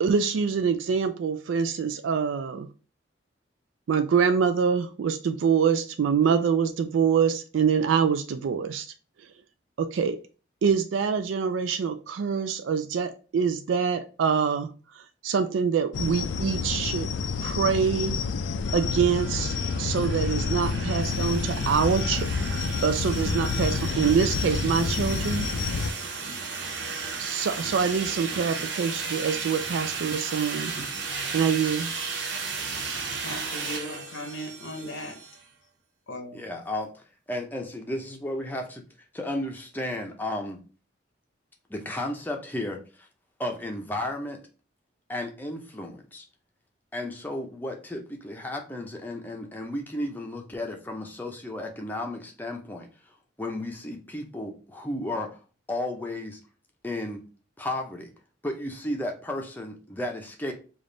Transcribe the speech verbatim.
let's use an example. For instance, uh, my grandmother was divorced, my mother was divorced, and then I was divorced. Okay, is that a generational curse, or is that, is that uh, something that we each should pray against so that it's not passed on to our children, uh, so that it's not passed on, in this case, my children? So, so I need some clarification as to what Pastor was saying. And I yield. Pastor, you want to comment on that? Well, yeah, um, and, and see, this is where we have to, to understand um, the concept here of environment and influence. And so what typically happens, and, and, and we can even look at it from a socioeconomic standpoint, when we see people who are always in poverty, but you see that person that escaped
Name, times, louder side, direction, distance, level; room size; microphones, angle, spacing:
voice 1, 0.0-2.7 3.9-8.9 9.8-10.2 10.6-14.7 15.2-17.1 17.4-18.2 18.7-22.3 22.8-25.5 27.2-30.7 31.3-31.9, right 6 dB, 85° right, 0.4 m, -25 dB
sound 1, 15.9-25.9, left 5 dB, 75° left, 0.3 m, -29 dB
sound 2, 18.6-35.4, right 4 dB, 70° right, 0.8 m, -35 dB
voice 2, 33.2-35.2 36.1-36.4, equal, 90° left, 0.7 m, -37 dB
voice 3, 36.3-38.8 39.1-40.6 41.7-43.1 43.4-44.4 45.1-46.2 46.9-55.4 55.7-56.4 56.8-57.2 57.6-58.1 58.4-60.5, left 1 dB, 10° left, 0.6 m, -33 dB
3.4 x 2.4 x 3.8 m
head